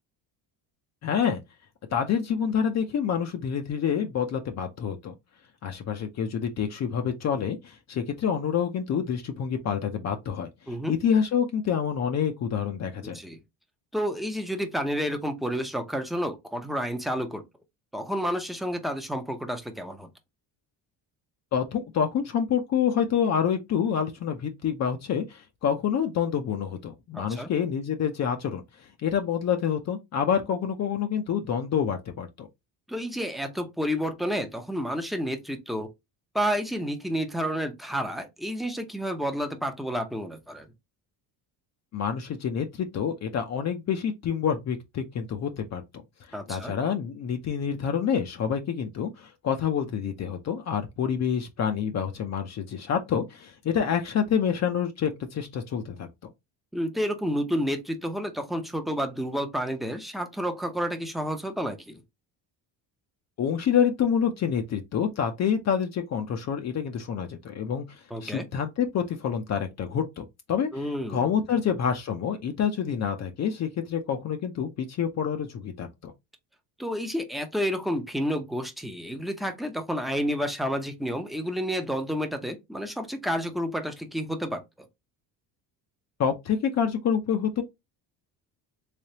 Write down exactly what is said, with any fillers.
হ্যাঁ, তাদের জীবনধারা দেখে মানুষও ধীরে ধীরে বদলাতে বাধ্য হতো। আশেপাশের কেউ যদি টেকসইভাবে চলে, সেক্ষেত্রে অন্যরাও কিন্তু দৃষ্টিভঙ্গি পাল্টাতে বাধ্য হয়। হুম, হুম। ইতিহাসেও কিন্তু এমন অনেক উদাহরণ দেখা যায়। জি। তো এই যে যদি প্রাণীরা এরকম পরিবেশ রক্ষার জন্য কঠোর আইন চালু করত, তখন মানুষের সঙ্গে তাদের সম্পর্কটা আসলে কেমন হতো? তথ তখন সম্পর্ক হয়তো আরো একটু আলোচনা ভিত্তিক বা হচ্ছে কখনো দ্বন্দ্বপূর্ণ হতো। আচ্ছা। মানুষকে নিজেদের যে আচরণ, এটা বদলাতে হতো। আবার কখনো কখনো কিন্তু দ্বন্দ্বও বাড়তে পারত। তো এই যে এত পরিবর্তনে তখন মানুষের নেতৃত্ব বা এই যে নীতি নির্ধারণের ধারা, এই জিনিসটা কিভাবে বদলাতে পারতো বলে আপনি মনে করেন? মানুষের যে নেতৃত্ব, এটা অনেক বেশি টিমওয়ার্ক ভিত্তিক কিন্তু হতে পারত। আচ্ছা। তাছাড়া নীতি নির্ধারণে সবাইকে কিন্তু কথা বলতে দিতে হতো। আর পরিবেশ, প্রাণী বা হচ্ছে মানুষের যে স্বার্থ, এটা একসাথে মেশানোর যে একটা চেষ্টা চলতে থাকতো। উম, তো এরকম নতুন নেতৃত্ব হলে তখন ছোট বা দুর্বল প্রাণীদের স্বার্থ রক্ষা করাটা কি সহজ হতো নাকি? অংশীদারিত্বমূলক যে নেতৃত্ব, তাতে তাদের যে কণ্ঠস্বর, এটা কিন্তু শোনা যেত এবং ওকে। সিদ্ধান্তে প্রতিফলন তার একটা ঘটতো। তবে হুম। ক্ষমতার যে ভারসাম্য, এটা যদি না থাকে, সেক্ষেত্রে কখনো কিন্তু পিছিয়ে পড়ারও ঝুঁকি থাকতো। তো এই যে এত এরকম ভিন্ন গোষ্ঠী এগুলি থাকলে তখন আইনি বা সামাজিক নিয়ম এগুলি নিয়ে দ্বন্দ্ব মেটাতে মানে সবচেয়ে কার্যকর উপায়টা আসলে কি হতে পারতো? সব থেকে কার্যকর উপায় হতো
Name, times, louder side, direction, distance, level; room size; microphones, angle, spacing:
voice 1, 1.0-1.4 1.9-5.1 5.6-10.5 10.9-13.2 21.5-32.5 41.9-45.8 46.5-56.3 63.4-70.7 71.1-76.1 86.2-87.6, left 7 dB, 40° left, 0.6 m, -27 dB
voice 2, 13.0-13.4 13.9-17.4 17.9-20.1 27.1-27.5 32.9-35.9 36.3-40.7 46.3-46.7 56.7-62.0 68.1-68.5 70.7-71.4 76.8-84.9, equal, ahead, 0.6 m, -30 dB
3.4 x 3.3 x 2.8 m
cardioid pair, 115°, 41 cm